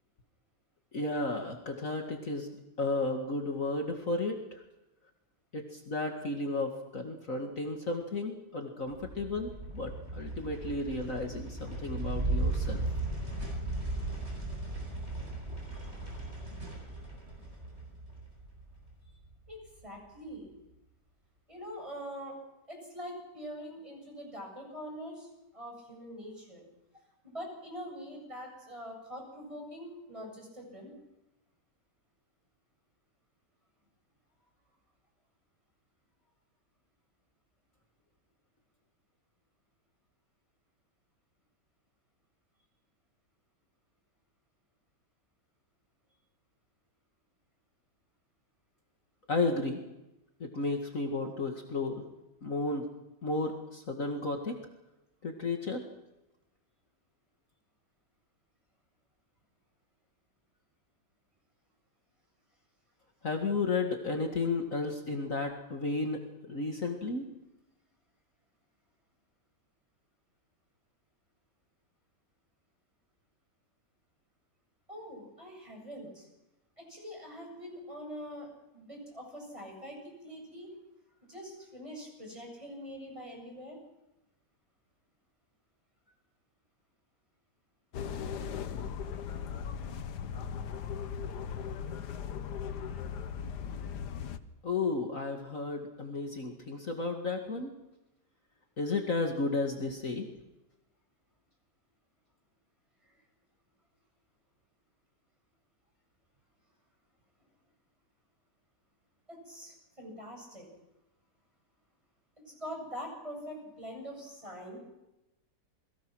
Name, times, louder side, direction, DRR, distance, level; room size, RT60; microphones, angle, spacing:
voice 1, 0.9-4.6 5.5-12.9 49.3-49.8 50.4-52.0 52.4-52.9 53.2-54.6 55.2-55.8 63.2-66.2 66.5-67.3 94.6-97.7 98.8-100.3, left 3 dB, 50° left, 2 dB, 2.4 m, -33 dB
sound 1, 8.9-19.5, right 2 dB, 35° right, 8.1 m, -36 dB
voice 2, 19.5-20.5 21.5-22.4 22.7-26.6 27.2-30.9 74.9-76.3 76.8-80.7 81.2-83.8 103.0-103.2 109.3-110.7 112.5-114.8, equal, 15° right, 1 dB, 7.9 m, -44 dB
sound 2, 87.9-94.4, left 7 dB, 70° left, 1.6 m, -38 dB
29.0 x 21.5 x 6.3 m, 0.95 s
omnidirectional pair, 1.9 m